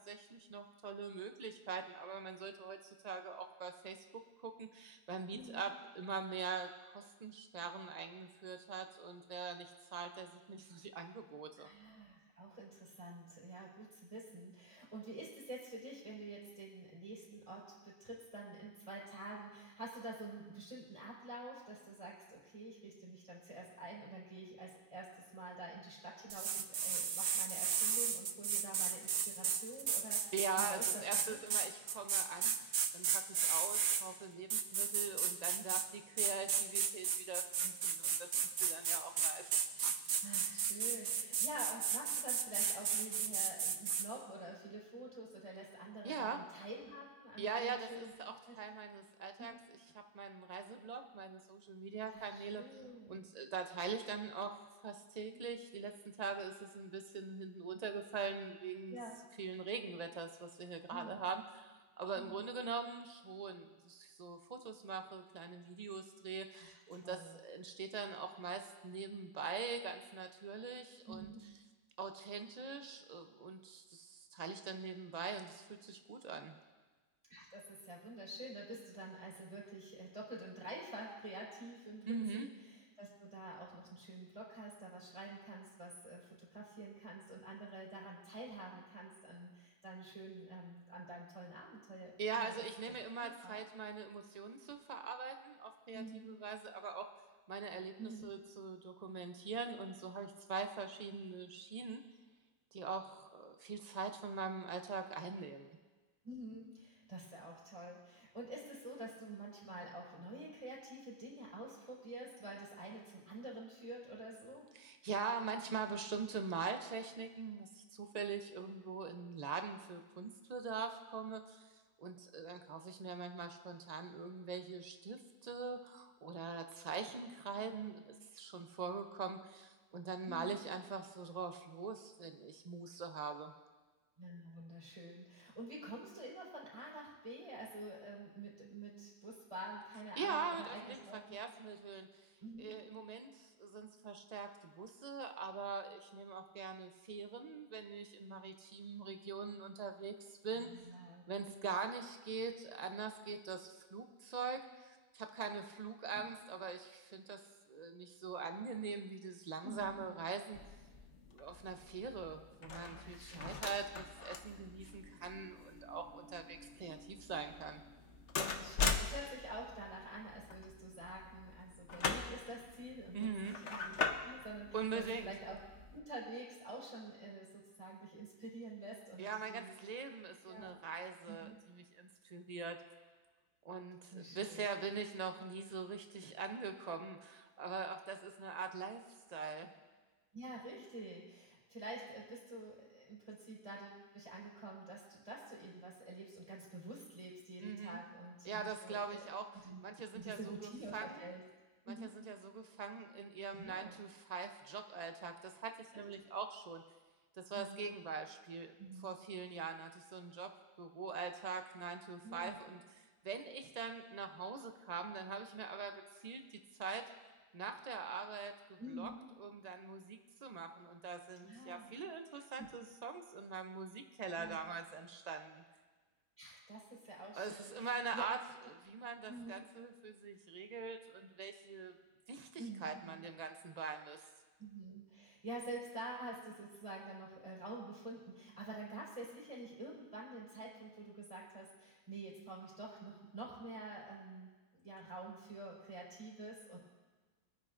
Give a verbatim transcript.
tatsächlich noch tolle Möglichkeiten, aber man sollte heutzutage auch bei Facebook gucken, weil Meetup immer mehr Kostensperren eingeführt hat und wer nicht zahlt, der sieht nicht so die Angebote. Ah, auch interessant. Ja, gut zu wissen. Und wie ist es jetzt für dich, wenn du jetzt den nächsten Ort betrittst, dann in zwei Tagen? Hast du da so einen bestimmten Ablauf, dass du sagst, okay, ich richte mich dann zuerst ein und dann gehe ich als erstes mal da in die Stadt hinaus und äh, mache meine Erkundung und hole mir da meine Inspiration? Oder Ja, wie läuft also das das Erste ist immer, ich komme an, dann packe ich aus, kaufe Lebensmittel und dann darf die Kreativität wieder fließen und das tut sie dann ja auch meist. Ach, schön. Ja, und machst du dann vielleicht auch nebenher einen Blog oder viele Fotos oder lässt andere daran Ja, teilhaben an ja, ja, deinen das schönen ist auch Teil meines Alltags. Ich habe meinen Reiseblog, meine Social-Media-Kanäle Schön. und äh, da teile ich dann auch fast täglich. Die letzten Tage ist es ein bisschen hinten runtergefallen wegen des Ja. vielen Regenwetters, was wir hier gerade Mhm. haben. Aber im Grunde Mhm. genommen schon, dass ich so Fotos mache, kleine Videos drehe und das Toll. entsteht dann auch meist nebenbei, ganz natürlich und Mhm. authentisch äh, und das teile ich dann nebenbei und es fühlt sich gut an. Ach, das ist ja wunderschön. Da bist du dann also wirklich äh, doppelt und dreifach kreativ im Mhm. Prinzip, dass du da auch noch einen schönen Blog hast, da was schreiben kannst, was äh, fotografieren kannst und andere daran teilhaben kannst an deinem schönen, ähm, an deinem tollen Abenteuer. Ja, Ja, also das ich ist nehme mir immer super. Zeit, meine Emotionen zu verarbeiten auf kreative Mhm. Weise, aber auch meine Erlebnisse Mhm. zu dokumentieren. Und so habe ich zwei verschiedene Schienen, die auch äh, viel Zeit von meinem Alltag einnehmen. Mhm. Das ist ja auch toll. Und ist es so, dass du manchmal auch neue kreative Dinge ausprobierst, weil das eine zum anderen führt oder so? Ja, manchmal bestimmte Maltechniken, dass ich zufällig irgendwo in 'n Laden für Kunstbedarf komme und äh, dann kaufe ich mir manchmal spontan irgendwelche Stifte oder Zeichenkreiden, ist schon vorgekommen, und dann male ich Mhm. einfach so drauf los, wenn ich Muße habe. Ja, wunderschön. Und wie kommst du immer von A nach B? Also ähm, mit, mit Bus, Bahn, keine Ahnung, Ja, mit oder eigenes öffentlichen Auto? Verkehrsmitteln. Äh, Im Mhm. Moment sind es verstärkt Busse, aber ich nehme auch gerne Fähren, wenn ich in maritimen Regionen unterwegs bin. Aha. Wenn es gar nicht geht, anders geht das Flugzeug. Ich habe keine Flugangst, aber ich finde das äh, nicht so angenehm wie das langsame Mhm. Reisen auf einer Fähre, wo man viel Zeit hat, das Essen genießen kann und auch unterwegs kreativ sein kann. Das stimmt. Das hört sich auch danach an, als würdest du sagen, also der Weg ist das Ziel und jetzt nicht Mhm. irgendwie das Ziel, sondern dass du Unbedingt. vielleicht auch unterwegs auch schon äh, sozusagen dich inspirieren lässt und Ja, mein die, ganzes Leben ist so ja, eine Reise, die mhm. mich inspiriert. Und Wie bisher schön. bin ich noch nie so richtig angekommen, aber auch das ist eine Art Lifestyle. Ja, richtig. Vielleicht äh, bist du äh, im Prinzip dadurch angekommen, dass du, dass du eben was erlebst und ganz bewusst lebst jeden Tag Mhm. und Ja, nicht das so glaube ich auch. äh, in, Manche in sind ja diese so Routine gefangen verfällst. manche sind Mhm. ja so gefangen in ihrem Nine to Ja. Five Joballtag. Das hatte ich nämlich Richtig. auch schon. Das war das Mhm. Gegenbeispiel. Vor Mhm. vielen Jahren hatte ich so einen Job, Büroalltag, Nine to Five, Ja. und wenn ich dann nach Hause kam, dann habe ich mir aber gezielt die Zeit nach der Arbeit geblockt, Mhm. um dann Musik zu machen. Und da sind ja Ah. viele interessante Songs in meinem Musikkeller Ja. damals entstanden. Das ist ja auch Es ist schön. immer eine Ja. Art, wie man das Mhm. Ganze für sich regelt und welche Wichtigkeit man dem Mhm. Ganzen beimisst. Mhm. Ja, selbst da hast du sozusagen dann noch äh, Raum gefunden. Aber dann gab es ja sicherlich irgendwann den Zeitpunkt, wo du gesagt hast, nee, jetzt brauche ich doch noch, noch mehr ähm, ja, Raum für Kreatives und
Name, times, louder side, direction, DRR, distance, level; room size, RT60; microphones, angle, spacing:
voice 1, 0.0-4.0 4.4-11.7 30.3-38.3 38.6-39.5 46.0-46.4 47.4-49.5 49.9-52.6 53.1-54.5 54.8-59.0 59.4-71.3 72.0-76.5 82.1-82.5 92.2-97.1 97.5-102.0 102.7-105.8 114.7-121.7 122.0-133.5 140.2-142.3 142.6-150.7 151.3-160.6 161.3-167.8 173.1-173.6 174.7-175.3 179.2-182.8 183.6-189.0 189.3-189.7 197.6-198.0 198.4-199.5 199.8-201.3 201.9-206.8 207.4-208.7 209.0-210.5 210.8-212.8 213.2-216.4 216.8-217.0 217.5-219.1 219.4-225.6 227.4-231.9 232.3-234.3, right 5 dB, 85° right, 6 dB, 0.3 m, -43 dB
voice 2, 11.6-31.4 40.2-48.1 48.5-48.6 49.4-49.6 52.1-53.2 55.3-55.5 58.9-59.1 60.9-61.4 62.1-62.5 66.5-67.4 71.1-71.4 77.3-92.5 93.2-93.6 95.9-96.3 98.0-98.3 106.2-114.6 130.3-130.6 134.2-141.4 142.4-142.8 150.5-151.7 156.1-156.3 159.6-160.2 163.0-163.5 168.3-174.0 174.2-175.6 175.9-179.7 180.5-180.8 181.3-181.6 184.1-184.6 190.3-199.3 199.6-199.8 200.1-201.4 201.8-202.1 203.5-204.0 205.9-206.0 207.5-207.9 208.8-209.2 212.2-212.6 218.8-219.2 221.4-221.9 222.3-222.7 224.4-224.6 226.4-228.3 229.3-229.6 232.6-233.4 234.6-246.8, right 2 dB, 20° right, -4 dB, 4.0 m, -49 dB
sound 1, 26.3-34.0 34.5-35.9 36.2-44.1, right 8 dB, 70° right, 1.1 m, -34 dB
sound 2, 160.5-176.0, left 4 dB, 50° left, 1.0 m, -43 dB
26.0 x 9.4 x 2.5 m, 1.3 s
omnidirectional pair, 1.7 m